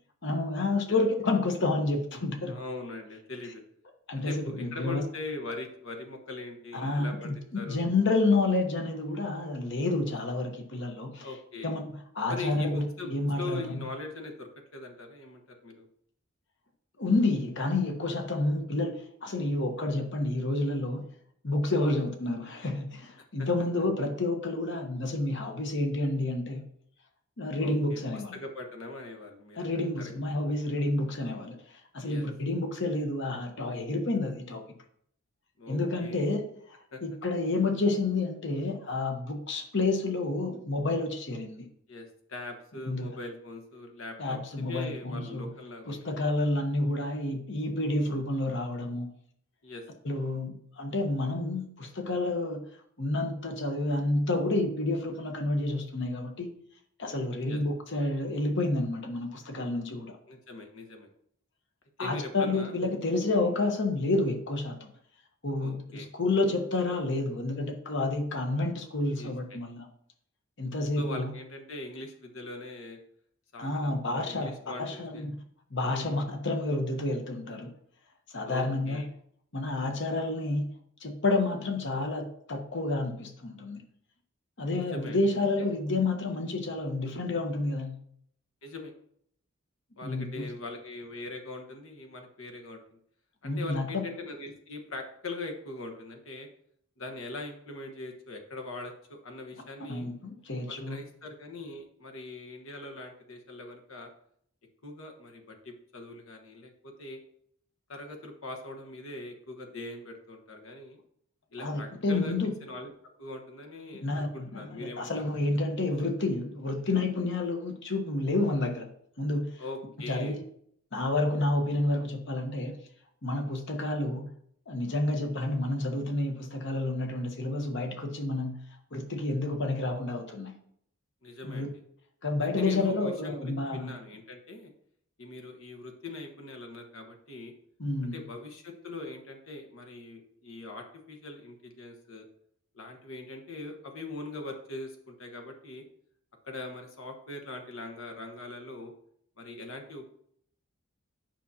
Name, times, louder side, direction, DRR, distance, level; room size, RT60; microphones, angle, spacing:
voice 1, 0.2-2.6 4.1-5.0 6.7-11.3 11.6-11.8 12.1-13.8 17.0-21.1 21.4-26.6 27.4-28.4 29.6-34.6 35.7-41.7 42.8-43.1 44.2-45.5 45.9-49.1 50.0-52.6 53.0-56.5 57.0-60.2 62.0-64.9 65.4-69.9 70.6-71.3 73.6-74.5 74.8-75.4 75.7-77.7 78.3-79.0 79.5-80.7 81.0-83.8 84.6-88.0 90.0-90.4 93.4-94.0 99.9-101.0 111.6-112.5 113.9-118.9 119.2-119.6 120.1-120.4 120.9-122.8 123.2-124.3 124.7-128.6 128.9-130.6 131.4-131.7 132.2-133.9 137.8-138.2, left 2 dB, 60° left, 5 dB, 1.1 m, -29 dB
voice 2, 2.5-3.6 4.1-7.8 11.2-11.8 12.3-15.8 21.8-22.0 23.4-23.5 27.6-29.8 32.0-32.2 35.6-36.2 36.9-37.0 41.9-46.1 49.6-49.8 57.4-57.6 60.3-61.1 62.0-62.7 63.4-63.7 65.6-66.1 69.2-69.6 71.0-73.0 73.5-75.2 75.9-76.2 78.4-79.1 84.7-85.2 86.2-86.5 88.6-88.9 90.0-93.0 93.4-96.5 97.0-100.1 100.7-104.1 104.8-107.2 107.9-111.0 111.5-112.3 112.6-112.9 113.2-115.2 119.6-120.4 131.2-131.7 132.6-134.7 135.2-137.5 138.0-142.2 142.7-145.8 146.4-148.9 149.4-150.1, left 2 dB, 80° left, 3 dB, 1.3 m, -41 dB
9.0 x 5.8 x 2.8 m, 0.68 s
head